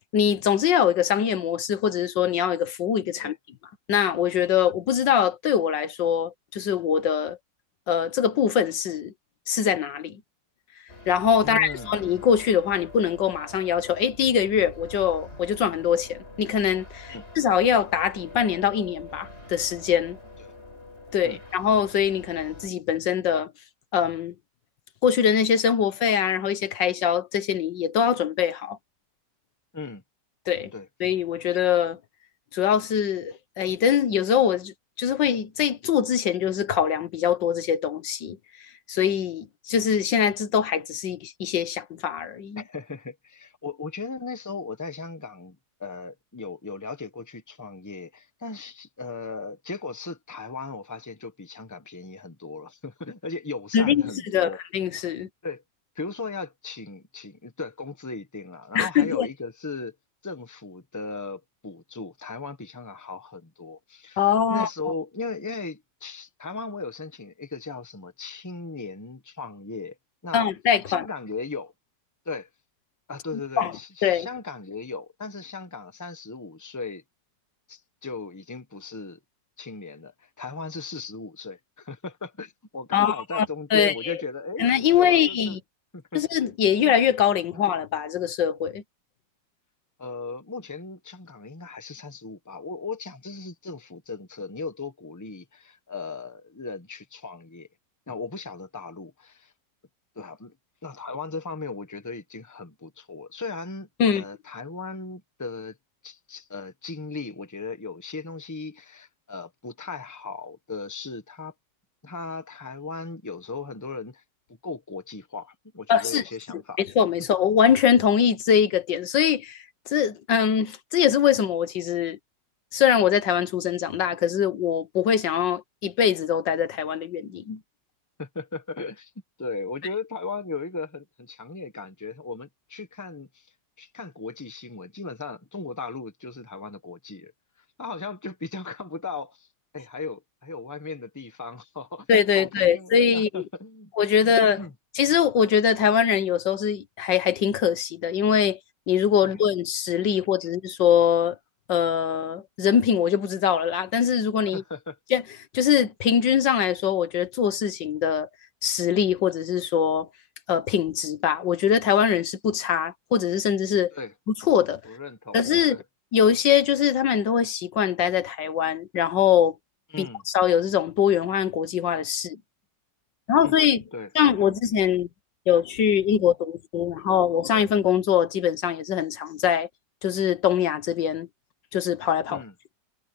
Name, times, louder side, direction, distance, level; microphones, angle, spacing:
voice 1, 0.0-3.4 3.9-7.4 7.9-9.1 9.5-10.2 11.1-20.2 21.1-23.5 23.9-24.3 25.0-28.8 30.5-30.7 31.0-32.0 32.5-38.4 38.9-42.6 53.7-54.0 54.3-55.3 58.8-59.3 64.2-64.7 70.3-71.1 73.6-73.7 74.0-74.3 82.9-83.5 83.7-84.2 84.6-85.6 86.2-88.8 104.0-104.2 115.9-116.2 116.8-119.6 119.9-122.2 122.7-127.6 142.1-143.4 144.0-144.6 145.0-148.6 148.9-151.4 151.7-154.6 155.1-155.2 155.5-158.3 158.6-160.1 160.5-163.9 164.5-164.8 165.3-165.8 166.1-169.6 170.0-172.4 173.3-173.8 174.2-175.1 175.5-179.7 180.0-181.3 181.7-182.4, left 8 dB, 80° left, 1.7 m, -22 dB
sound 1, 10.9-22.7, left 2 dB, 35° left, 6.0 m, -45 dB
voice 2, 11.4-11.9 17.1-17.2 20.4-20.5 21.2-21.4 29.7-30.0 30.7-30.9 42.6-54.6 55.4-55.6 55.9-59.9 60.2-70.0 70.2-70.5 70.9-71.7 72.2-72.5 73.1-77.0 77.7-79.2 79.6-85.6 85.9-86.3 90.0-97.7 98.1-99.5 100.1-100.5 100.8-105.8 106.0-111.5 112.0-114.2 114.5-116.8 128.2-129.1 129.4-133.5 133.8-137.3 137.8-139.5 139.7-142.1 142.3-143.9 144.2-144.7 149.2-149.3 154.5-155.0 163.9-164.1 164.8-165.8 169.9-170.2 173.4-173.6 173.9-174.1 182.3-182.5, left 4 dB, 10° left, 1.2 m, -37 dB
omnidirectional pair, 1.9 m